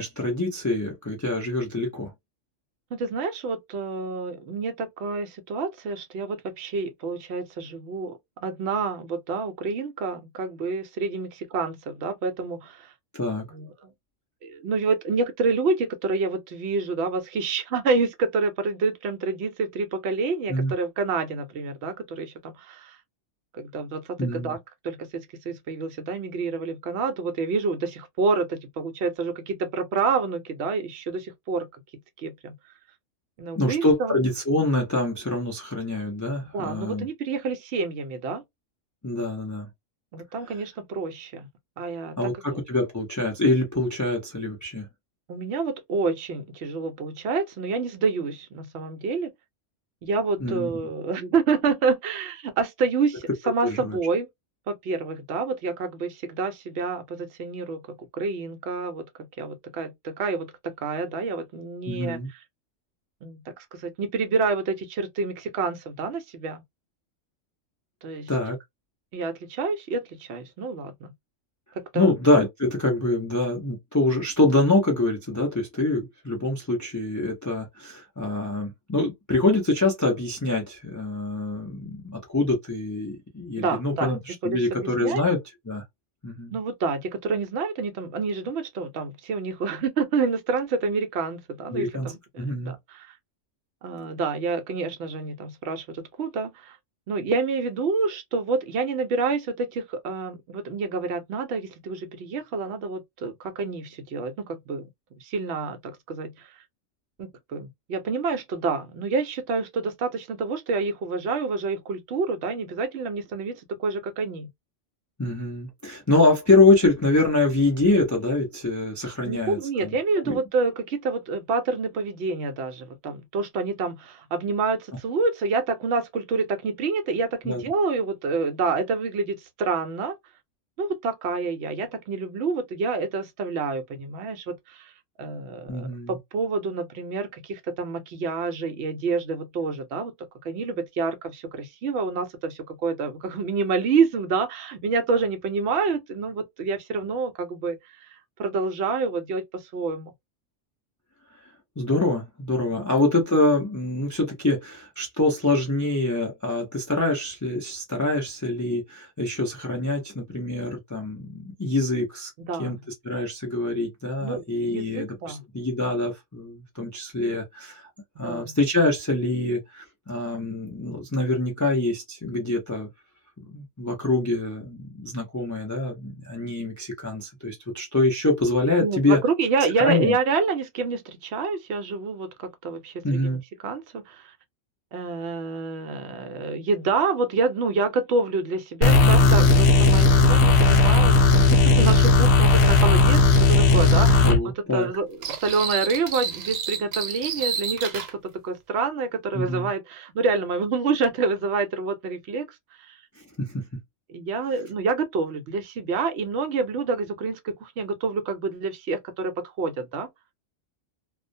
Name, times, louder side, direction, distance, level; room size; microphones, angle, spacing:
voice 1, 0.0-2.1 13.1-13.4 20.5-20.7 24.2-24.5 33.6-37.1 39.0-39.7 42.2-44.9 50.4-50.7 53.6-54.0 61.9-62.3 68.3-68.6 71.9-82.0 82.3-85.4 85.7-85.8 86.2-86.6 91.7-92.1 92.4-92.7 115.2-120.0 120.3-120.4 127.4-127.6 135.7-136.1 151.8-162.3 162.6-162.8 163.0-167.9 168.2-172.9 173.5-179.2 179.8-180.1 183.0-183.4 194.2-194.9 199.3-199.7 203.4-203.6, left 2 dB, 25° left, 0.4 m, -25 dB
voice 2, 2.9-12.9 13.5-13.9 14.4-23.0 23.5-24.6 24.8-31.7 32.2-32.6 33.4-34.2 36.5-38.4 40.1-41.5 41.8-42.6 45.3-49.3 50.0-54.3 54.7-59.1 59.4-62.4 63.2-66.6 68.0-68.3 69.1-71.1 71.8-72.1 83.6-84.2 84.4-84.6 85.0-85.2 86.5-93.1 93.8-96.8 97.1-104.8 105.1-106.5 107.2-114.5 119.2-130.2 130.8-134.9 135.2-140.1 140.4-147.8 148.1-150.1 162.5-162.8 164.2-165.4 168.2-168.5 178.8-183.4 183.6-184.3 184.9-203.0 204.1-210.1, right 4 dB, 65° right, 0.8 m, -28 dB
sound 1, 188.8-194.4, left 3 dB, 65° left, 0.7 m, -16 dB
sound 2, 195.2-198.1, right 7 dB, 85° right, 1.0 m, -30 dB
2.4 x 2.0 x 2.6 m
omnidirectional pair, 1.3 m